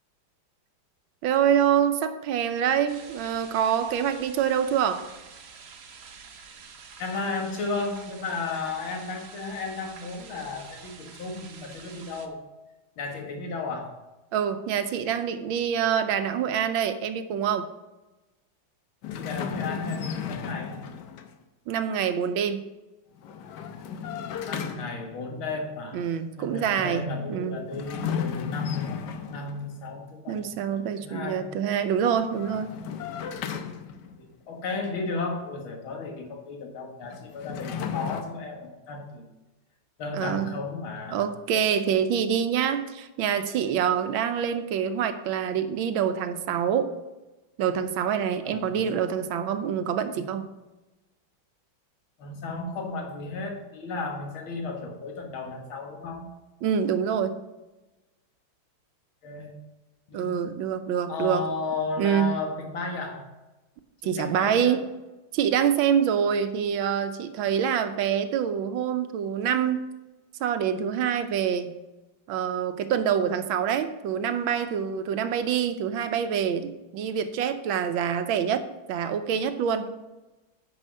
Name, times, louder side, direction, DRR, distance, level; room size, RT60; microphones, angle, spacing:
voice 1, 1.2-5.1 14.3-17.7 21.7-22.7 25.9-27.7 30.3-32.7 40.2-40.5 41.1-46.9 47.6-50.5 56.6-57.4 60.1-61.4 62.0-62.3 64.0-64.9 65.3-69.8 70.4-71.7 72.3-79.9, right 8 dB, 80° right, 10 dB, 1.5 m, -26 dB
sound 1, 2.9-12.3, right 5 dB, 60° right, 0.7 m, -48 dB
voice 2, 7.0-12.4 13.0-14.0 19.1-20.8 24.4-26.1 26.3-30.5 30.7-31.5 34.2-39.3 40.0-41.2 48.4-49.2 52.2-56.3 59.2-59.5 60.1-60.5 61.1-63.2 64.0-64.8, left 3 dB, 90° left, 3 dB, 2.3 m, -34 dB
sound 2, 19.0-21.3 23.2-25.2 27.6-29.7 32.1-34.2 37.1-38.2, left 8 dB, 65° left, 1.3 m, -34 dB
9.8 x 5.0 x 6.4 m, 1.1 s
omnidirectional pair, 2.2 m